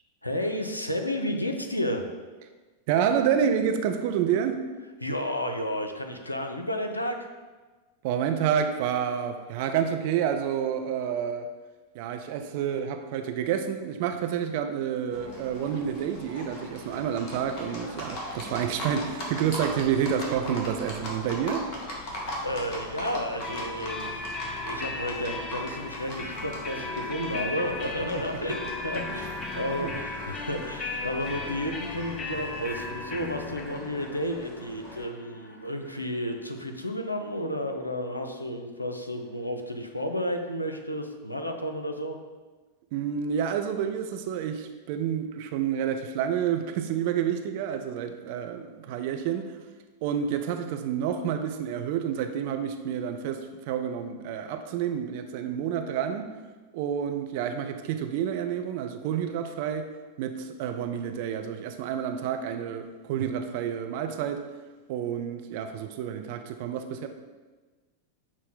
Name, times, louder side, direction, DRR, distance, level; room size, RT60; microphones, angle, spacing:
voice 1, 0.2-2.1 5.0-7.2 22.4-24.3 24.6-42.2, equal, 85° left, 5 dB, 0.4 m, -32 dB
voice 2, 2.9-4.6 8.0-11.5 11.9-21.7 28.2-28.4 29.1-29.2 29.8-29.9 42.9-49.6 50.0-56.3 56.7-59.9 60.2-64.5 64.9-67.1, right 8 dB, 50° right, 7 dB, 0.3 m, -29 dB
Livestock farm animals working animals, 15.1-35.0, left 1 dB, 40° left, 1.0 m, -40 dB
sound 1, 23.4-37.0, left 3 dB, 25° left, 0.4 m, -37 dB
5.9 x 2.1 x 3.9 m, 1.3 s
figure-of-eight pair, 90°, 0 cm